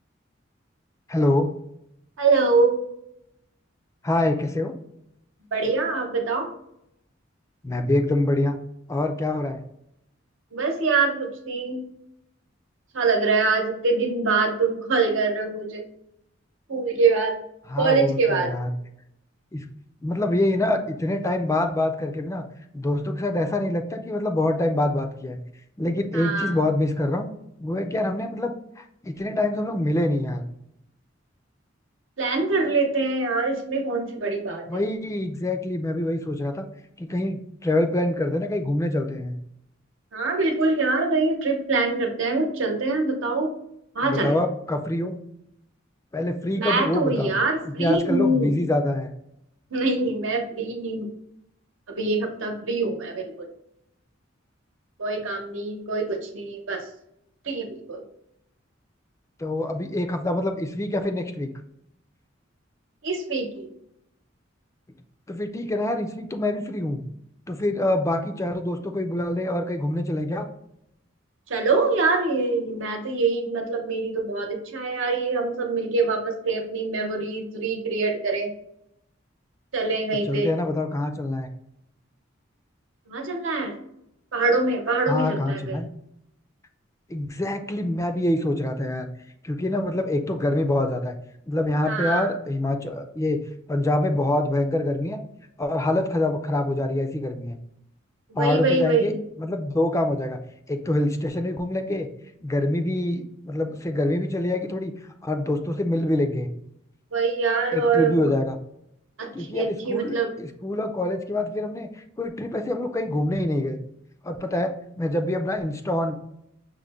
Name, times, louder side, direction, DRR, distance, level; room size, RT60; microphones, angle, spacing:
voice 1, 1.1-1.5 4.0-4.7 7.6-8.6 8.9-9.6 17.7-18.7 19.5-19.7 20.0-22.4 22.7-25.4 25.8-27.3 27.6-30.4 34.7-36.7 37.0-39.4 44.0-45.2 46.1-47.3 47.6-49.1 59.4-61.5 65.3-67.0 67.5-70.5 80.2-81.5 85.1-85.9 87.1-89.1 89.4-91.1 91.5-93.4 93.7-95.2 95.6-97.6 98.4-99.1 99.4-100.4 100.7-102.1 102.4-104.9 105.2-106.5 107.7-108.6 109.3-113.8 114.2-116.1, left 1 dB, 15° left, 6 dB, 0.4 m, -25 dB
voice 2, 2.2-2.8 5.5-6.5 10.5-11.8 12.9-15.8 16.7-17.3 17.8-18.5 26.1-26.5 32.2-34.8 40.1-43.5 43.9-44.4 46.5-48.5 49.7-51.1 51.9-53.5 55.0-56.8 57.5-58.0 63.0-63.7 71.5-78.5 79.7-80.5 83.1-83.8 84.3-85.8 91.9-92.3 98.3-99.2 107.1-108.2 109.2-110.3, right 3 dB, 80° right, 2 dB, 0.9 m, -24 dB
6.3 x 2.1 x 3.4 m, 0.76 s
head